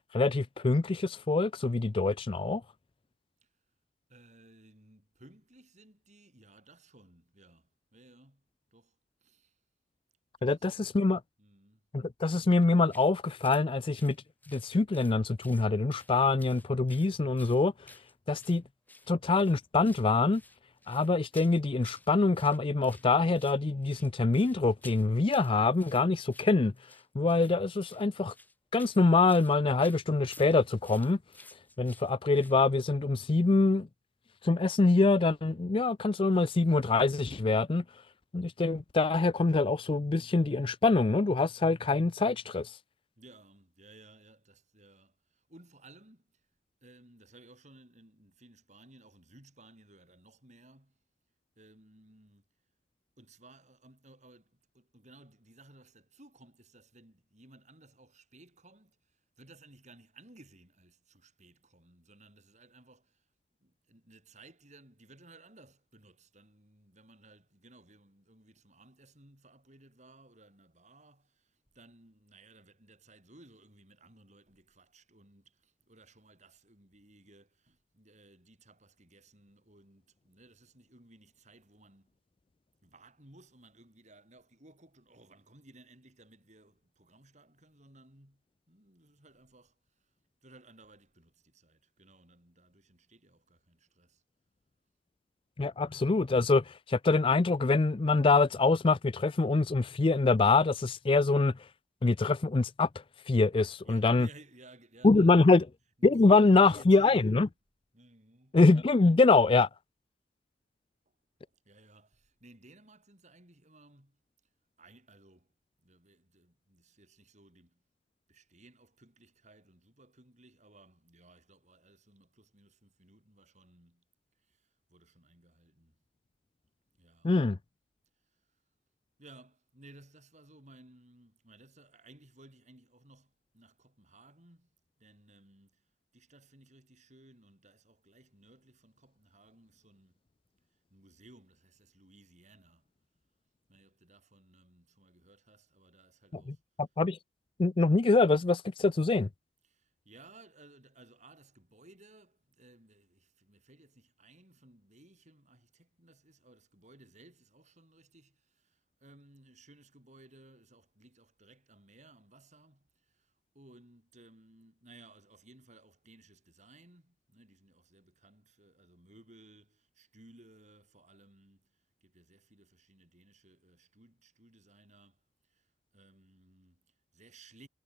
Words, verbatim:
Relativ pünktliches Volk, so wie die Deutschen auch. Ähm, pünktlich sind die, ja, das schon, ja. Ja, ja, doch. Weil da- Das ist Also, mir mal, hm, das ist mir, mir mal aufgefallen, als ich mit den Südländern zu tun hatte, den Spaniern, Portugiesen und so, dass die total entspannt waren. Aber ich denke, die Entspannung kam eben auch daher, da die diesen Termindruck, den wir haben, gar nicht so kennen. Weil da ist es einfach ganz normal, mal eine halbe Stunde später zu kommen. Wenn verabredet war, wir sind um sieben zum Essen hier, dann ja, kann es dann mal sieben Uhr dreißig werden. Und ich denke, daher kommt halt auch so ein bisschen die Entspannung, ne? Du hast halt keinen Zeitstress. ja, ja, ja, ja, das, ja. Und vor allem, ähm, das habe ich auch schon in, in, in vielen Spanien, auch in Südspanien sogar dann noch mehr. Ähm, und zwar, ähm, äh, äh, und genau die, die Sache, was dazu kommt, ist, dass wenn jemand anders auch spät kommt, wird das eigentlich gar nicht angesehen als zu spät kommen, sondern das ist halt einfach eine Zeit, die dann, die wird dann halt anders benutzt. Dann, wenn man halt, genau, wie irgendwie zum Abendessen verabredet war oder in einer Bar, dann, naja, da wird in der Zeit sowieso irgendwie mit anderen Leuten gequatscht und oder schon mal das irgendwie ge, äh, die Tapas gegessen und ne, das ist nicht irgendwie nicht Zeit, wo man warten muss und man irgendwie da ne, auf die Uhr guckt und oh, wann kommen die denn endlich, damit wir Programm starten können, sondern hm, das ist halt einfach, wird halt anderweitig benutzt, die Zeit. Genau, und dann dadurch entsteht ja auch gar kein Stress. Ja, absolut. Also ich habe da den Eindruck, wenn man da jetzt ausmacht, wir treffen uns um vier in der Bar, dass es eher so ein, wir treffen uns ab vier ist. Ja, Und dann ja, ja, ja, pudelt man halt eine irgendwann nach vier Koordination. ein, ne? Mhm. Ja, Genau, ja. ja, ja. Nee, in Dänemark sind sie eigentlich immer, ein- also, ne, wir- das ist jetzt nicht so, die bestehen auf Pünktlichkeit und super pünktlich, aber ja, ich glaube, alles so immer plus minus fünf Minuten war schon, wurde schon eingehalten. Ja. Hm. Ja, nee, das, das war so mein, mein letzter. Eigentlich wollte ich eigentlich auch noch nach Kopenhagen, denn ähm, die Stadt finde ich richtig schön und da ist auch gleich nördlich von Kopenhagen ist so ein, ein Museum, das heißt das Louisiana. Ich weiß nicht, ob du davon ähm, schon mal gehört hast, aber da ist halt auch, Habe hab ich n- noch nie gehört. Was, was gibt's da zu sehen? ja, also, also A, das Gebäude, ähm, ich, mir fällt jetzt nicht ein, von welchem Architekten das ist, aber das Gebäude selbst ist auch schon richtig ähm, schönes Gebäude, ist auch, liegt auch direkt am Meer, am Wasser. Und ähm, naja, also auf jeden Fall auch dänisches Design. Ne, die sind ja auch sehr bekannt für, also Möbel, Stühle vor allem. Gibt ja sehr viele verschiedene dänische äh, Stuhl, Stuhldesigner. Ähm, sehr schlicht.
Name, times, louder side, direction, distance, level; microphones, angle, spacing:
voice 1, 0.1-2.6 10.4-11.2 11.9-14.2 14.5-17.7 18.3-18.6 19.1-20.4 20.9-26.7 27.2-28.3 28.7-31.2 31.8-33.9 34.4-37.8 38.3-42.8 95.6-101.5 102.0-102.9 103.3-104.3 105.0-105.6 106.0-107.5 108.5-109.7 127.2-127.6 146.5-147.2 147.6-149.3, left 3 dB, 30° left, 0.4 m, -25 dB
voice 2, 4.1-8.5 8.7-9.6 10.4-10.9 11.4-11.8 19.1-19.2 43.2-46.5 46.8-51.0 51.6-52.4 53.2-63.3 63.6-82.2 82.8-90.1 90.4-94.2 103.8-105.7 106.0-107.5 107.9-108.6 111.1-111.2 111.5-114.2 114.8-115.5 115.8-117.8 118.3-124.0 124.4-126.0 127.0-127.3 128.2-128.6 129.2-140.2 140.7-142.9 143.7-146.6 149.6-177.7, right 2 dB, 40° right, 7.5 m, -59 dB
sound 1, 12.9-13.1 13.4-13.6 13.9-15.2 15.4-16.1 16.4-18.6 18.9-19.1 19.4-20.1 20.3-22.1 22.3-23.1 23.3-32.6, left 2 dB, 10° left, 4.7 m, -54 dB
head